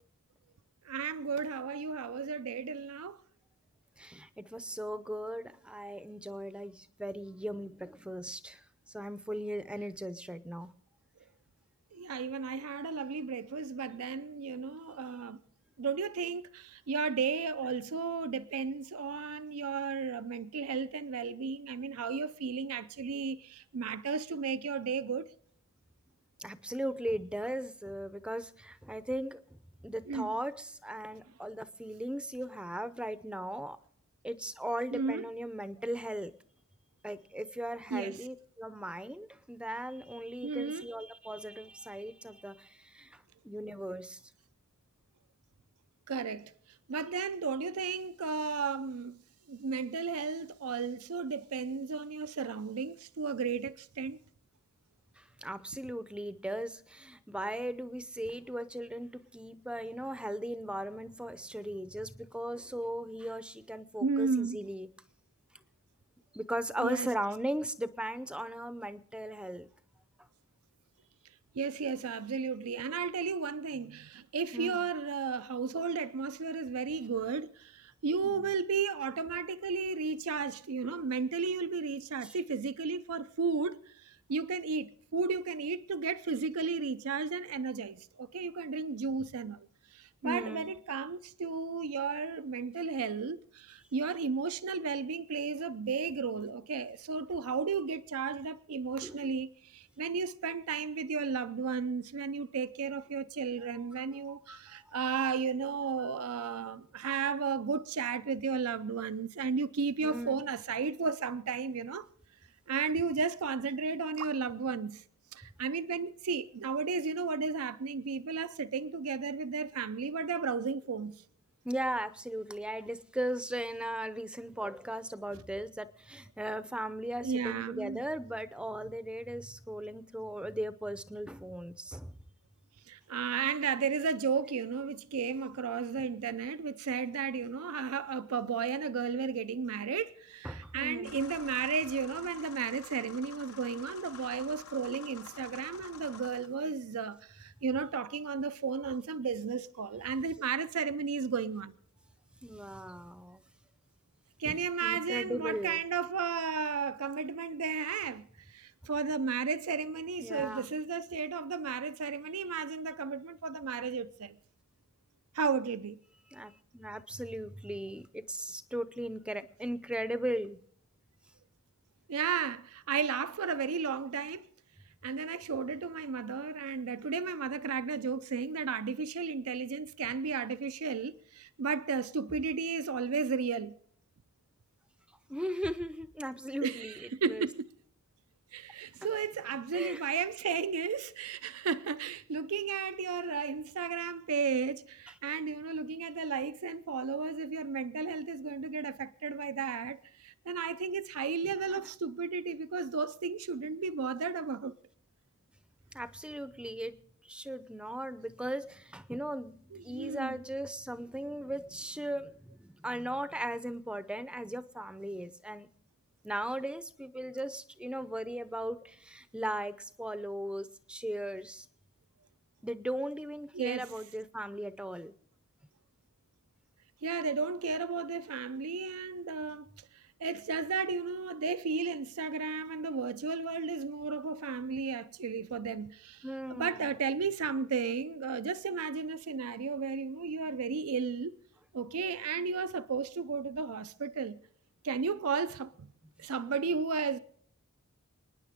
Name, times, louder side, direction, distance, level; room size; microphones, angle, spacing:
voice 1, 0.8-3.2 11.9-15.4 15.8-25.3 30.1-30.3 34.9-35.3 37.9-38.2 40.4-40.9 46.1-46.5 46.9-49.2 49.5-54.2 64.0-64.6 66.8-67.1 71.5-112.1 112.7-115.0 115.3-121.2 127.2-128.0 132.9-151.7 154.4-164.4 165.3-166.0 172.1-174.5 175.0-183.8 186.6-187.7 188.5-204.7 209.7-210.4 223.5-223.9 227.0-241.4 241.7-244.4 244.8-245.9 246.2-247.2, right 5 dB, 80° right, 0.5 m, -34 dB
voice 2, 4.0-10.7 26.4-29.4 29.8-33.8 34.2-36.3 37.0-44.2 55.2-64.9 66.3-69.7 74.5-74.9 78.2-78.5 80.8-81.0 82.2-82.4 90.2-90.7 99.0-99.3 104.2-104.8 106.0-106.1 110.0-110.5 121.6-132.1 140.4-141.2 152.4-153.4 154.4-155.8 160.2-160.8 166.3-170.6 185.3-187.5 189.7-190.0 201.7-201.8 205.9-207.0 207.2-215.7 216.2-221.7 222.6-225.1 236.2-236.9, right 1 dB, 5° right, 0.6 m, -38 dB
sound 1, 141.0-146.5, left 6 dB, 75° left, 1.0 m, -50 dB
29.5 x 10.0 x 3.6 m
head